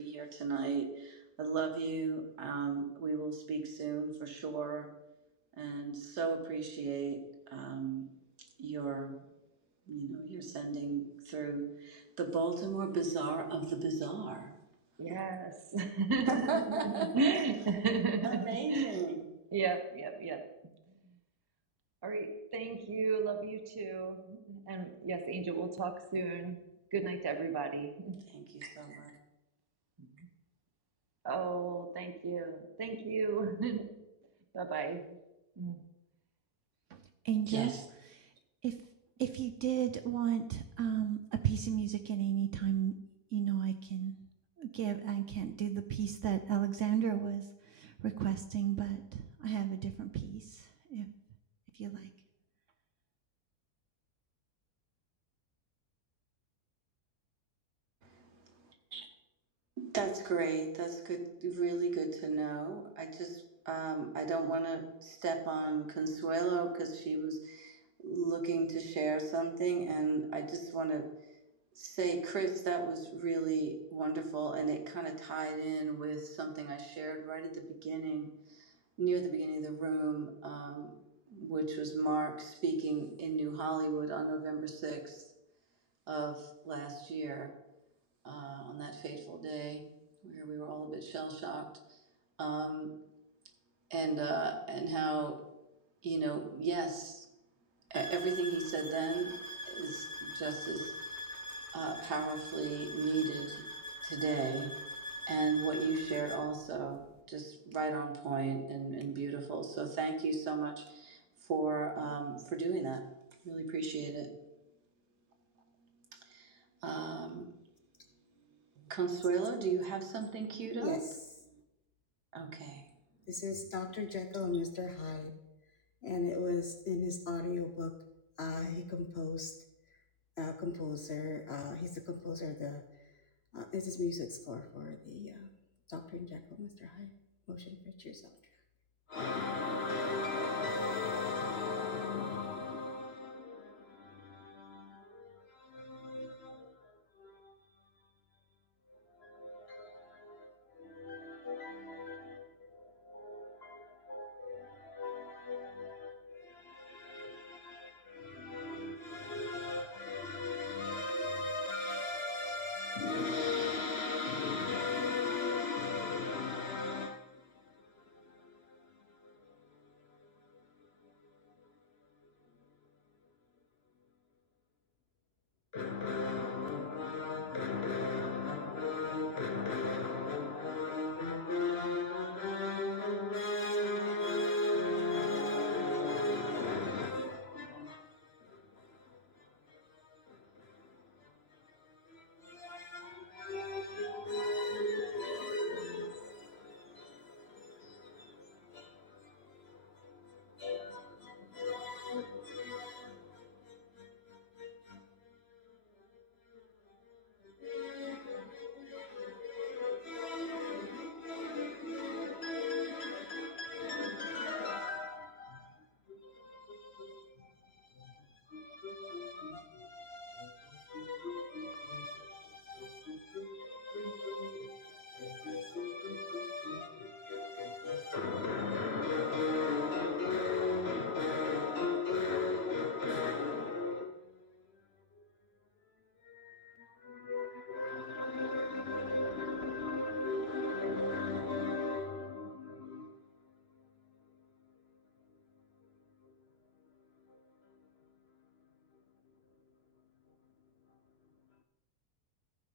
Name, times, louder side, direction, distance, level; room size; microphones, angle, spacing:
voice 1, 0.0-4.9 5.6-7.2 7.5-8.1 8.6-9.2 9.9-14.5 15.1-15.2 16.3-17.4 18.2-19.3 28.3-29.1 37.5-37.8 58.1-58.2 58.9-59.1 59.8-71.1 71.8-78.7 79.0-80.9 81.3-85.2 86.1-87.5 88.2-89.8 90.2-92.0 92.4-92.9 93.9-95.4 96.0-97.3 97.9-99.3 99.7-101.1 101.7-103.6 104.0-104.7 105.3-111.2 111.5-113.0 113.4-114.3 116.1-117.5 118.8-121.0 122.3-122.8 123.4-123.5, right 4 dB, 90° right, 1.9 m, -35 dB
voice 2, 15.0-19.0 19.5-20.4 22.0-26.6 26.9-28.1 31.2-33.9 34.5-35.0 35.6-35.8, right 4 dB, 25° right, 0.6 m, -34 dB
voice 3, 36.9-37.7 38.1-38.3 38.6-38.8 39.2-42.9 43.3-44.1 44.6-51.1 51.8-52.1, right 10 dB, 65° right, 0.8 m, -34 dB
sound 1, 97.9-106.5, equal, 10° left, 1.6 m, -43 dB
voice 4, 120.8-121.2 123.3-125.3 126.0-127.9 128.4-129.5 130.4-132.8 133.5-135.5 135.9-137.1 137.5-138.3 139.1-147.5 148.9-171.7 172.2-172.3 175.7-234.9 235.1-235.3 236.2-243.8 246.2-246.3 247.3-247.8, left 3 dB, 55° left, 0.7 m, -38 dB
14.0 x 5.2 x 5.3 m
omnidirectional pair, 1.7 m